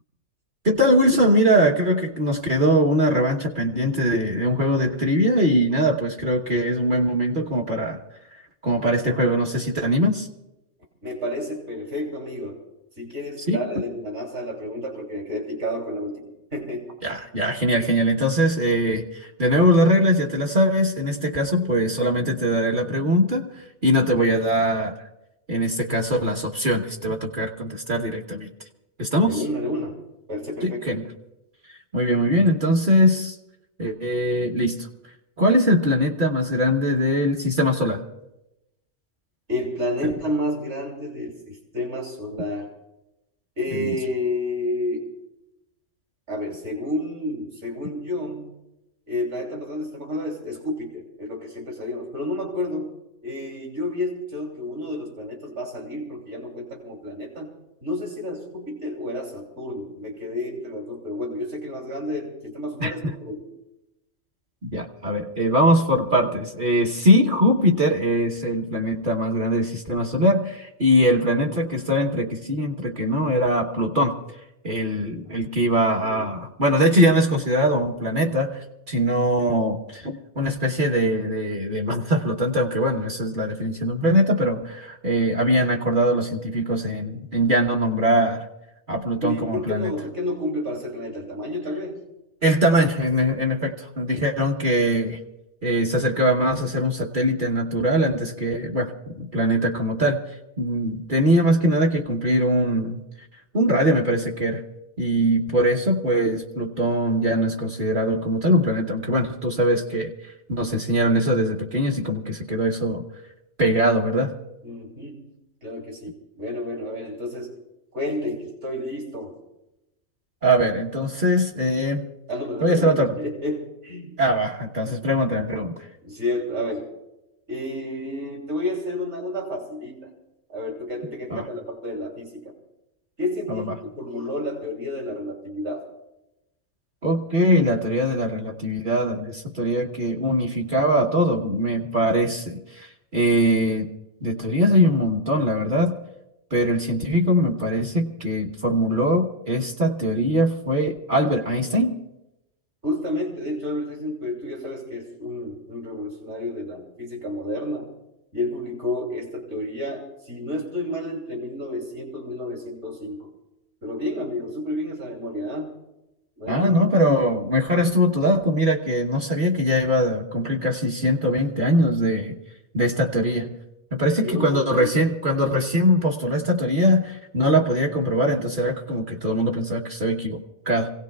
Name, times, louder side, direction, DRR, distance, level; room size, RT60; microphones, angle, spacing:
voice 1, 0.6-8.0 8.6-10.3 13.5-13.6 17.0-24.9 25.5-28.5 29.0-29.4 30.6-31.0 31.9-33.4 33.8-34.9 35.4-38.0 40.0-40.1 43.7-43.9 62.8-63.1 64.6-74.2 74.6-78.6 78.9-88.4 88.9-89.9 92.4-95.2 95.6-100.2 100.6-103.0 103.5-104.6 105.0-110.1 110.5-113.0 113.6-114.3 120.4-122.0 122.6-123.1 124.2-125.8 131.3-131.4 133.5-133.7 137.0-143.9 144.2-146.0 146.5-152.0 166.5-172.4 172.7-173.5 173.9-180.9, equal, 40° right, 0 dB, 1.2 m, -21 dB
voice 2, 11.0-12.6 13.0-16.9 29.2-30.0 30.3-30.8 39.5-42.7 43.6-45.0 46.3-48.5 49.1-52.9 53.2-57.5 57.8-63.5 76.0-76.3 89.2-92.0 114.6-115.2 115.6-117.5 117.9-119.3 122.3-124.2 126.0-126.8 127.5-130.1 130.5-132.5 133.2-135.9 152.8-157.9 158.3-163.3 163.8-165.7 166.4-166.7 174.2-174.9, left 1 dB, 55° right, -1 dB, 3.2 m, -30 dB
27.0 x 17.0 x 2.3 m, 0.92 s
omnidirectional pair, 1.4 m